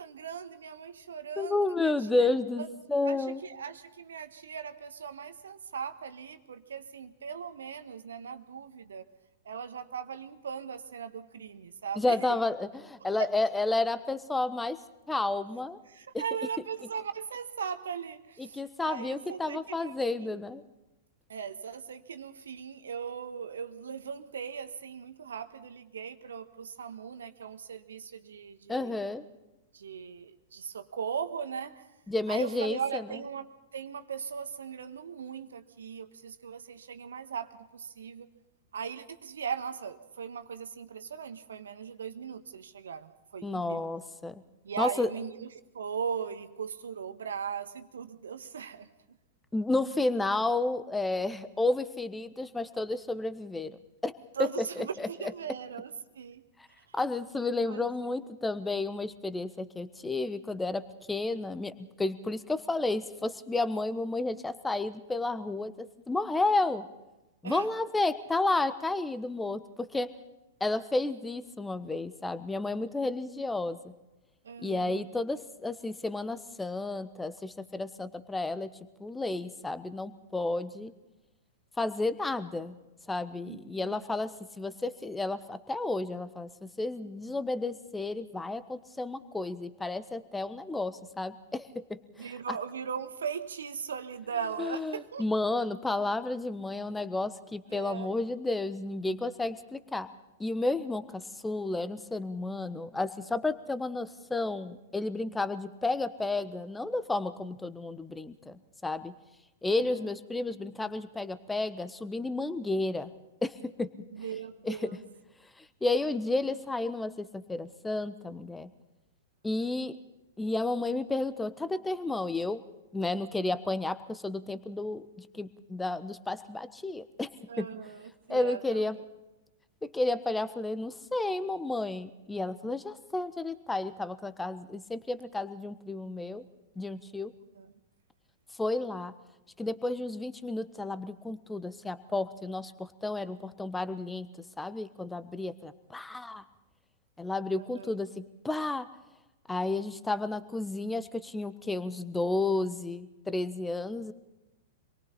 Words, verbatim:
sangrando e minha mãe chorando. Oh, meu Deus do céu. Acho que, acho que minha tia era a pessoa mais sensata ali, porque, assim, pelo menos, né, na dúvida, ela já estava limpando a cena do crime, sabe? Já estava. Ela, ela era a pessoa mais calma. Ela era a pessoa mais sensata ali. E que sabia Aí, o que estava fazendo, né? É, só sei que no fim eu, eu levantei assim muito rápido, liguei pro, pro SAMU, né, que é um serviço de, de, uhum. de, de socorro, né? De emergência, falei, né? Tem uma, tem uma pessoa sangrando muito aqui, eu preciso que vocês cheguem o mais rápido possível. Aí eles vieram, nossa, foi uma coisa assim impressionante, foi em menos de dois minutos eles chegaram. Foi nossa! E nossa. Aí o menino foi, costurou o braço e tudo deu certo. No final, é, houve feridos, mas todos sobreviveram. Todos sobreviveram, sim. Às vezes isso me lembrou muito também uma experiência que eu tive quando eu era pequena. Minha, por isso que eu falei, se fosse minha mãe, mamãe já tinha saído pela rua e disse assim, morreu! Vamos lá ver, que tá lá, caído, morto. Porque ela fez isso uma vez, sabe? Minha mãe é muito religiosa. E aí, toda, assim, Semana Santa, Sexta-feira Santa para ela é tipo lei, sabe? Não pode fazer nada, sabe? E ela fala assim, se você... ela até hoje, ela fala, se vocês desobedecerem, vai acontecer uma coisa. E parece até um negócio, sabe? Virou, virou um feitiço ali dela. Mano, palavra de mãe é um negócio que, pelo amor de Deus, ninguém consegue explicar. E o meu irmão caçula era um ser humano, assim, só para ter uma noção, ele brincava de pega-pega, não da forma como todo mundo brinca, sabe? Ele e os meus primos brincavam de pega-pega subindo em mangueira. E aí um dia ele saiu numa sexta-feira santa, mulher, e, e a mamãe me perguntou, cadê teu irmão? E eu, né, não queria apanhar porque eu sou do tempo do, de que, da, dos pais que batiam. Eu não queria Eu queria apanhar, eu falei, não sei, mamãe. E ela falou, já sei onde ele tá. Ele tava na casa, ele sempre ia pra casa de um primo meu, de um tio. Foi lá. Acho que depois de uns vinte minutos ela abriu com tudo, assim, a porta. E o nosso portão era um portão barulhento, sabe? Quando abria, ela, pá! Ela abriu com tudo, assim, pá! Aí a gente tava na cozinha, acho que eu tinha o quê? Uns doze, treze anos.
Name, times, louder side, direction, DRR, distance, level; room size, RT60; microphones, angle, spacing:
voice 1, 0.0-2.7 3.0-9.0 9.4-12.4 13.2-13.3 15.9-20.4 21.3-28.9 29.7-31.8 32.3-33.5 33.7-38.3 38.7-43.9 44.6-45.5 45.7-48.9 54.3-56.4 57.4-57.9 67.4-67.7 74.4-75.1 83.4-84.0 92.2-95.3 97.7-98.1 109.7-110.1 114.1-115.0 127.5-128.9 137.5-137.7 147.5-147.9, right 7 dB, 65° right, 10 dB, 1.6 m, -39 dB
voice 2, 1.4-3.4 12.0-14.8 15.1-15.8 16.1-16.2 18.4-20.6 28.7-29.2 32.1-33.0 43.4-44.4 44.8-45.1 49.5-53.8 54.0-54.1 55.0-55.3 56.9-60.8 61.1-66.8 67.4-70.1 70.6-73.9 74.6-78.7 79.0-80.9 81.8-82.7 83.1-86.5 86.8-92.6 94.6-100.1 100.4-109.1 109.6-113.1 113.4-113.9 114.6-115.0 115.8-118.7 119.4-120.0 120.4-122.6 122.9-127.3 127.6-127.7 128.3-129.0 129.8-136.4 136.8-137.3 138.6-139.1 139.6-144.3 144.6-146.4 147.2-148.1 148.4-148.9 149.5-154.1, left 2 dB, 10° left, 13 dB, 1.2 m, -32 dB
27.5 x 22.5 x 4.2 m, 0.97 s
figure-of-eight pair, 100°, 0 cm